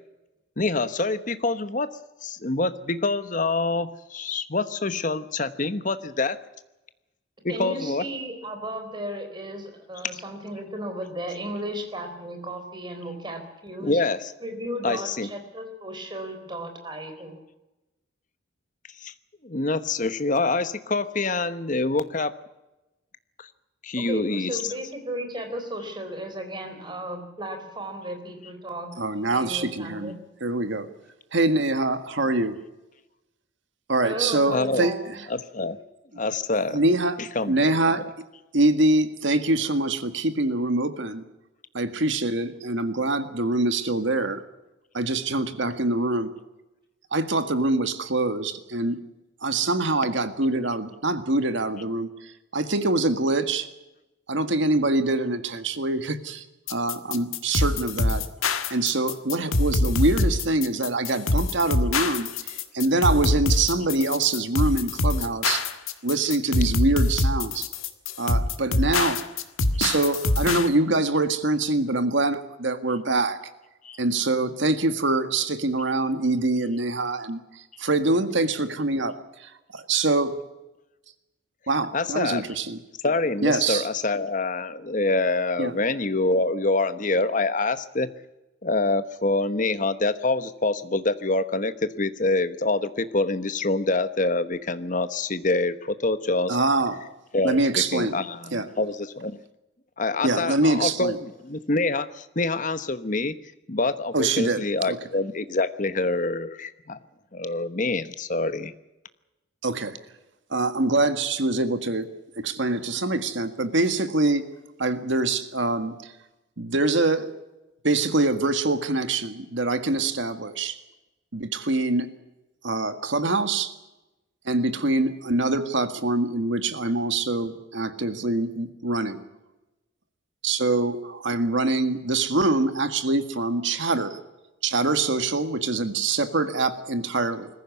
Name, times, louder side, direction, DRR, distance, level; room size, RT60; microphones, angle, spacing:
voice 1, 0.6-1.9 2.2-6.4 7.4-8.0 13.8-14.3 14.8-15.3 19.0-19.1 19.4-22.3 23.4-23.5 23.8-24.6 34.5-34.9 35.3-35.8 36.2-36.8 37.2-37.6 73.8-74.0 81.9-82.4 83.0-88.1 88.6-96.6 97.3-97.6 97.9-99.3 100.0-103.3 103.7-107.0 107.3-108.7, left 3 dB, 40° left, 12 dB, 1.1 m, -26 dB
voice 2, 7.5-14.0 14.4-17.4 24.0-29.0 29.3-30.1 34.0-35.2, right 1 dB, 20° right, 6 dB, 3.9 m, -35 dB
voice 3, 29.0-30.9 31.3-32.6 33.9-35.2 36.7-38.1 38.5-41.2 41.7-44.4 44.9-46.3 47.1-49.0 49.4-53.7 54.3-56.4 56.7-58.2 58.7-65.7 66.0-67.7 68.2-69.2 69.8-73.4 74.0-79.1 79.4-80.4 81.7-82.8 83.4-83.9 85.6-85.7 96.5-97.0 97.4-98.2 98.5-98.7 100.2-101.2 104.1-105.0 109.6-110.0 110.5-112.1 112.4-114.4 114.8-116.1 116.6-117.3 117.8-120.8 121.3-122.1 122.6-123.7 124.5-129.2 130.4-134.2 134.6-137.5, right 2 dB, 65° right, 10 dB, 1.8 m, -24 dB
sound 1, 56.7-70.7, left 2 dB, 90° left, 1.7 m, -24 dB
21.5 x 14.5 x 9.6 m, 1.0 s
head